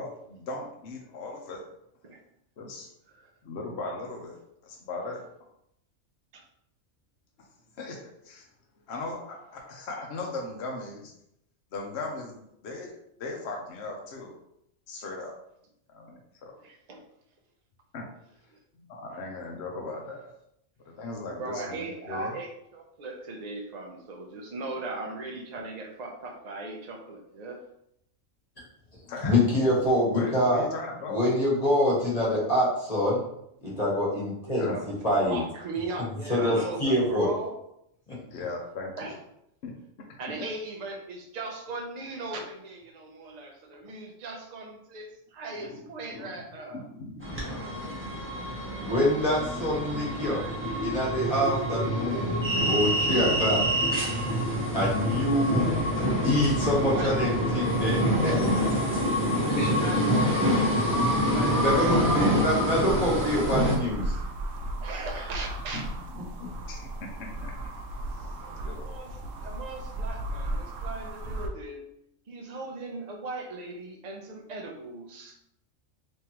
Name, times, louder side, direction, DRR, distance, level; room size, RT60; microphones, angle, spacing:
voice 1, 0.0-1.6 2.6-2.9 3.4-4.4 4.6-5.2 7.8-8.0 8.2-8.5 8.9-11.1 11.7-14.4 14.9-15.4 15.9-16.5 17.9-18.0 18.7-20.3 20.8-22.3 29.1-31.2 34.6-34.9 38.3-39.2 39.6-39.7 40.0-40.1 40.4-40.5 45.6-45.8 46.1-46.4 46.7-47.7 59.6-59.9 64.7-64.9 65.7-65.8 66.7-67.7 68.2-68.9, left 3 dB, 60° left, 0 dB, 0.9 m, -38 dB
voice 2, 16.6-17.0 21.4-27.6 34.4-34.9 35.3-37.5 39.0-39.2 40.2-46.8 50.2-50.5 55.7-56.1 56.6-57.5 59.4-60.7 61.2-62.0 64.8-65.9 68.8-71.9 72.3-75.3, right 2 dB, 45° right, 2 dB, 0.6 m, -38 dB
voice 3, 29.2-30.6 31.1-33.2 33.6-34.7 35.0-35.4 36.3-37.3 48.8-50.4 50.8-53.6 54.7-55.7 56.0-59.1 61.5-64.1 66.4-66.5, left 1 dB, 30° left, -6 dB, 1.3 m, -26 dB
sound 1, 47.2-63.8, equal, 10° right, 0.9 m, -26 dB
sound 2, 49.9-59.9, left 2 dB, 80° left, 1.2 m, -38 dB
sound 3, 62.9-71.5, right 1 dB, 75° right, 0.9 m, -35 dB
3.6 x 3.2 x 2.9 m, 0.76 s
omnidirectional pair, 1.4 m